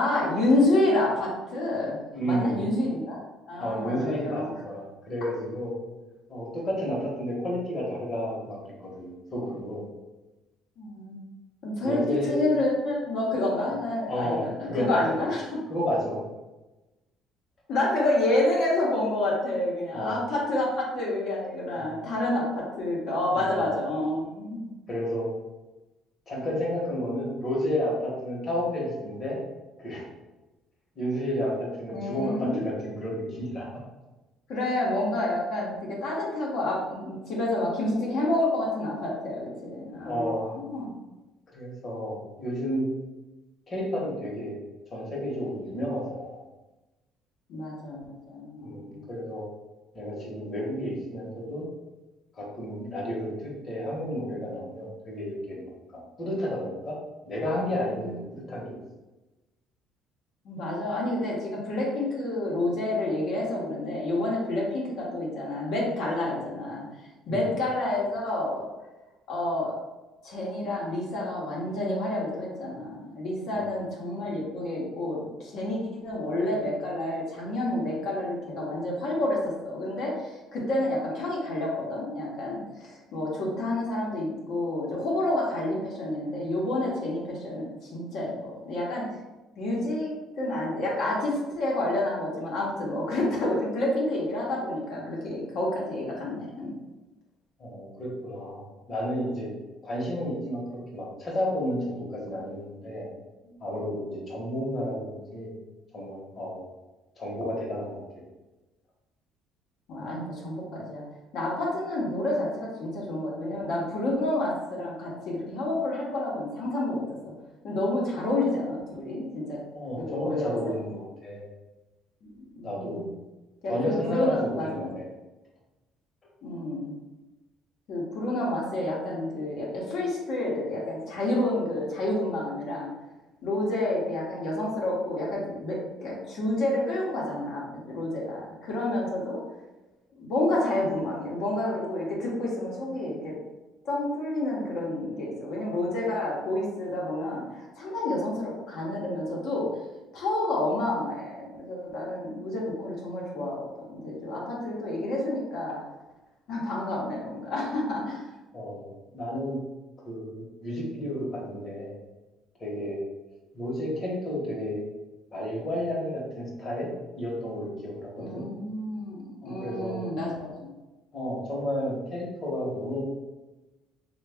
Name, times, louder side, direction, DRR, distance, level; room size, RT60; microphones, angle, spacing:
voice 1, 0.0-2.0 2.2-3.2 3.5-4.5 10.8-11.2 11.6-15.4 17.7-24.6 31.9-32.6 34.5-40.9 47.5-49.0 58.0-58.2 60.4-66.9 67.3-68.7 69.3-69.7 70.2-89.1 89.6-96.8 103.4-103.9 109.9-111.0 111.3-117.3 117.6-119.6 120.0-120.8 122.2-122.3 122.6-123.1 123.6-124.9 126.4-126.9 127.9-132.9 133.4-139.4 140.2-143.3 143.8-149.7 150.1-155.8 156.5-158.2 168.2-170.5, left 1 dB, 65° left, -4 dB, 0.8 m, -29 dB
voice 2, 2.1-2.7 3.6-5.7 6.3-9.8 11.8-12.4 14.1-15.2 15.7-16.2 19.9-20.2 21.8-22.0 23.3-23.6 24.9-25.3 26.3-29.4 29.8-30.0 31.0-33.7 40.0-40.6 41.5-42.9 43.7-44.6 44.9-46.4 48.6-49.4 49.9-51.7 52.3-55.6 55.9-57.0 57.3-58.8 67.3-67.5 73.5-73.7 97.6-99.5 99.8-100.6 100.9-103.1 103.6-105.5 105.9-106.6 107.2-108.0 119.7-121.5 122.6-123.1 123.7-125.1 158.5-159.6 160.0-161.9 162.6-163.0 163.5-164.8 165.3-166.9 167.2-168.4 169.4-170.0 171.1-173.0, equal, 30° left, -4 dB, 1.0 m, -31 dB
3.3 x 2.2 x 3.4 m, 1.1 s
cardioid pair, 130°, 0 cm